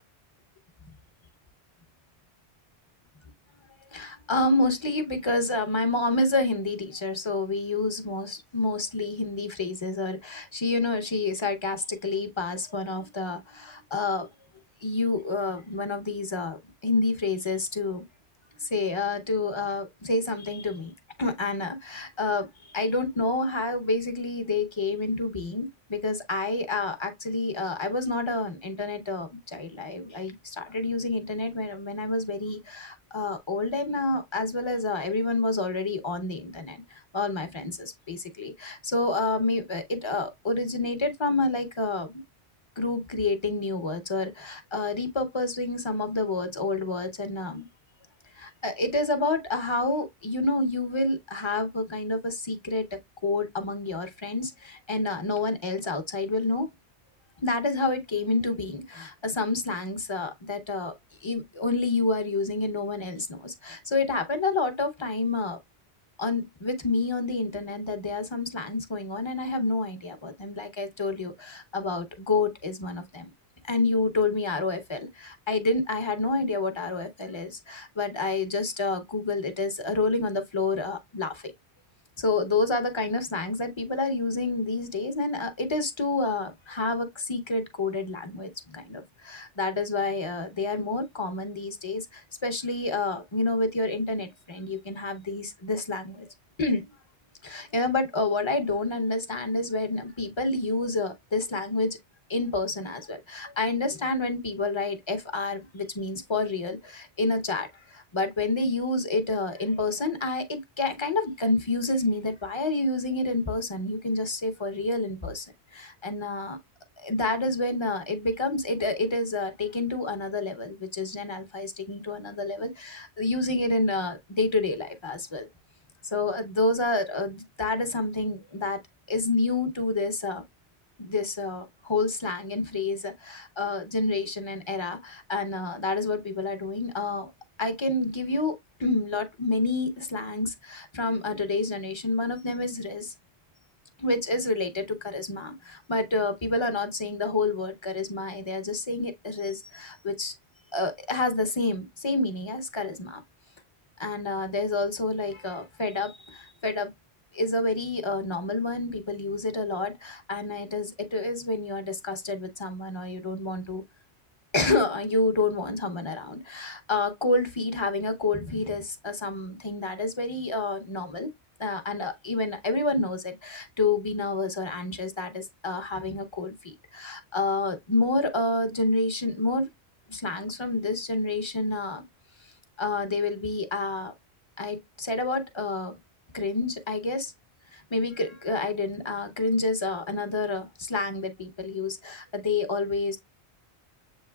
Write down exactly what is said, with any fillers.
Uh, mostly because uh, my mom is a Hindi teacher, so we use most mostly Hindi phrases. Or she, you know, she sarcastically passed one of the uh, you uh, one of these uh, Hindi phrases to say uh, to uh, say something to me, and uh, uh, I don't know how basically they came into being, because I uh, actually uh, I was not an internet uh, child. I, I started using internet when when I was very uh, old, and uh, as well as uh, everyone was already on the internet, all my friends is basically. So uh, me, it uh, originated from a, like a group creating new words, or uh, repurposing some of the words, old words, and um, uh, it is about uh, how, you know, you will have a kind of a secret code among your friends, and uh, no one else outside will know. That is how it came into being. Uh, some slangs uh, that uh, you, only you are using and no one else knows. So it happened a lot of time uh, on with me on the internet, that there are some slangs going on and I have no idea about them. Like I told you about goat is one of them, and you told me R O F L. I didn't. I had no idea what R O F L is, but I just uh, googled it as uh, rolling on the floor uh, laughing. So those are the kind of slangs that people are using these days, and uh, it is to uh, have a secret coded language kind of. That is why uh, they are more common these days, especially uh, you know, with your internet friend you can have these this language. Yeah, but uh, what I don't understand is when people use uh, this language in person as well. I understand when people write F R, which means for real, in a chat. But when they use it uh, in person, I it ca- kind of confuses me that why are you using it in person? You can just say for real in person, and uh, that is when uh, it becomes it. Uh, it is uh, taken to another level, which is Gen Alpha is taking to another level, using it in day to day life as well. So uh, those are uh, that is something that is new to this uh, this uh, whole slang and phrase uh, generation and era, and uh, that is what people are doing. uh, I can give you lot many slangs from uh, today's generation. One of them is riz, which is related to charisma, but uh, people are not saying the whole word charisma, they are just saying it riz, which uh, has the same same meaning as charisma. And uh, there's also like uh, fed up. Fed up is a very uh, normal one, people use it a lot, and it is it is when you are disgusted with someone, or you don't want to you don't want someone around. Uh, cold feet, having a cold feet is uh, something that is very uh, normal, uh, and uh, even everyone knows it. To be nervous or anxious, that is uh, having a cold feet. Uh, more uh, generation more slangs from this generation, uh, uh, they will be uh, I said about uh, cringe, I guess. Maybe cr- uh, I didn't. Uh, cringe is uh, another uh, slang that people use. Uh, they always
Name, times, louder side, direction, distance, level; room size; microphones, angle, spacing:
voice 1, 3.9-14.3 14.8-18.0 18.6-20.9 21.2-42.1 42.8-47.6 48.3-56.7 57.4-60.9 61.2-65.6 66.2-73.3 73.7-81.4 82.2-96.3 96.6-97.0 97.4-102.0 102.3-115.5 115.7-116.6 117.0-125.5 126.1-128.8 129.1-130.4 131.0-137.3 137.6-143.1 144.0-150.3 150.7-153.2 154.0-156.9 157.3-163.8 164.5-171.3 171.6-179.7 180.1-182.0 182.8-184.1 184.6-185.9 186.3-187.3 187.7-193.2, left 3 dB, 30° left, 0.7 m, -28 dB
7.4 x 3.1 x 2.3 m
omnidirectional pair, 1.1 m